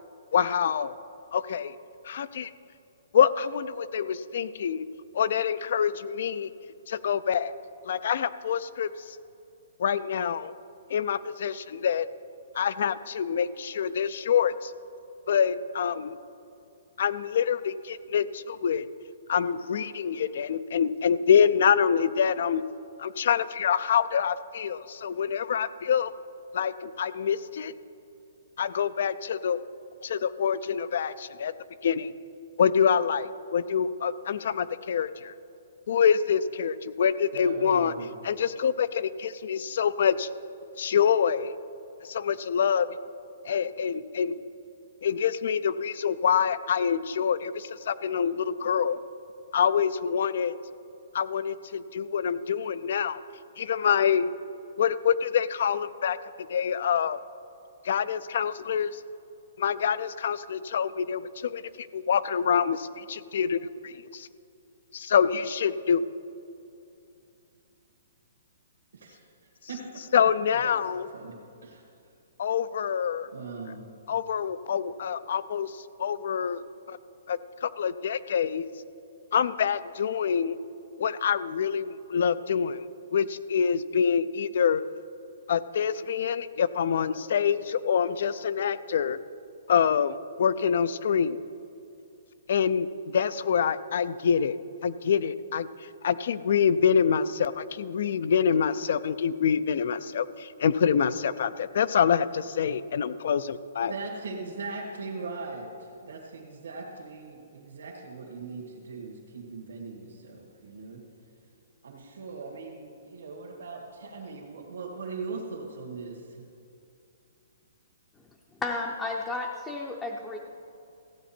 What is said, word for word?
wow, okay, how did, well, I wonder what they was thinking, or that encouraged me to go back. Like I have four scripts right now in my possession that I have to make sure they're shorts, but um, I'm literally getting into it. I'm reading it, and, and, and then not only that, I'm I'm trying to figure out how do I feel. So whenever I feel like I missed it, I go back to the to the origin of action at the beginning. What do I like? What do uh, I'm talking about the character? Who is this character? Where did they want? And just go back, and it gives me so much joy, so much love, and and, and it gives me the reason why I enjoy it. Ever since I've been a little girl, I always wanted, I wanted to do what I'm doing now. Even my, what what do they call them back in the day? Uh, guidance counselors. My guidance counselor told me there were too many people walking around with speech and theater degrees. So you should do it. So now, over, mm. over uh, almost over a, a couple of decades, I'm back doing what I really love doing, which is being either a thespian if I'm on stage, or I'm just an actor uh, working on screen. And that's where I, I get it. I get it. I, I keep reinventing myself. I keep reinventing myself and keep reinventing myself and putting myself out there. That's all I have to say, and I'm closing my mic. That's exactly right. That's exactly exactly what you need to do, to keep inventing yourself, you know. I'm sure. I mean, you know, what about Tammy? What, what, what are your thoughts on this? Um, I've got to agree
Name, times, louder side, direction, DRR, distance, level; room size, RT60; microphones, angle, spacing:
voice 1, 0.3-0.9 1.3-1.8 2.0-2.5 3.1-4.8 5.1-6.5 6.9-7.5 7.8-9.2 9.8-10.5 10.9-12.1 12.5-14.7 15.3-16.2 17.0-18.8 19.3-22.6 23.0-26.1 26.5-27.7 28.6-29.6 30.0-31.5 31.8-32.1 32.6-35.3 35.9-37.9 38.2-40.3 40.8-41.5 42.0-42.9 43.5-44.4 45.0-49.0 49.5-50.5 51.1-53.2 53.6-54.3 54.8-56.2 56.5-57.2 57.8-59.0 59.6-64.3 64.9-66.0 70.1-71.1 72.4-73.3 74.1-76.6 76.9-77.0 77.3-78.7 79.3-80.6 81.0-82.8 83.1-84.8 85.5-89.2 89.7-91.4 92.5-94.6 94.8-103.9, left 7 dB, 55° left, 16 dB, 0.4 m, -26 dB
voice 2, 37.3-38.1 68.9-69.2 69.7-70.1 70.6-70.8 71.1-71.4 71.6-71.8 73.3-73.9 103.9-111.0 111.8-116.4, right 4 dB, 85° right, -4 dB, 1.8 m, -39 dB
voice 3, 118.6-120.4, left 3 dB, 10° left, 0 dB, 0.6 m, -32 dB
15.0 x 9.0 x 4.3 m, 2.7 s
hypercardioid pair, 165°, 0 cm